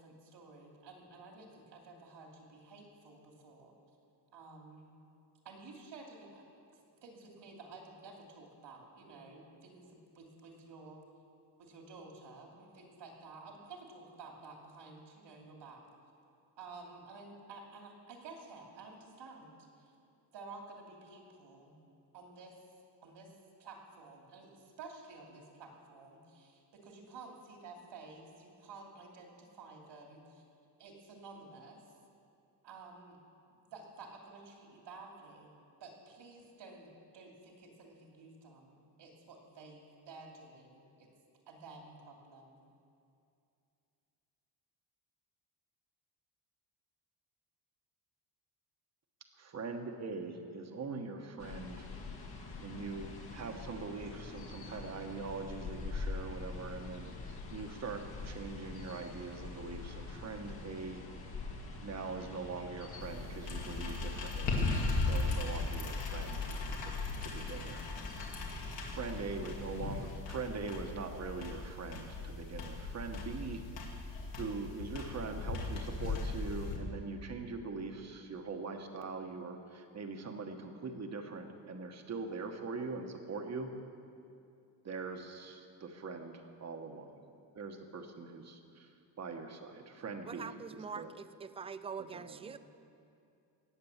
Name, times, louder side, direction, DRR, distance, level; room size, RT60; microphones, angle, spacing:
voice 1, 0.0-3.7 4.3-5.0 5.4-6.4 7.0-11.0 11.6-15.8 16.6-19.9 20.3-21.8 22.1-22.5 23.0-23.3 23.6-30.4 30.8-31.8 32.6-33.2 33.6-41.1 41.5-42.6, right 3 dB, 75° right, 1 dB, 2.9 m, -52 dB
voice 2, 49.4-51.8 52.6-61.0 61.8-64.5 65.1-66.9 67.2-67.8 68.9-73.6 74.4-83.7 84.8-87.1 87.5-88.9 89.2-91.1 92.0-92.6, right 4 dB, 35° right, 5 dB, 1.3 m, -42 dB
sound 1, 51.4-70.1, left 3 dB, 55° left, 2.0 m, -46 dB
sound 2, 63.0-76.8, left 3 dB, 75° left, 2.5 m, -37 dB
voice 3, 90.3-92.6, right 6 dB, 15° right, 13 dB, 0.3 m, -44 dB
18.5 x 8.5 x 7.3 m, 2.6 s
cardioid pair, 150°, 43 cm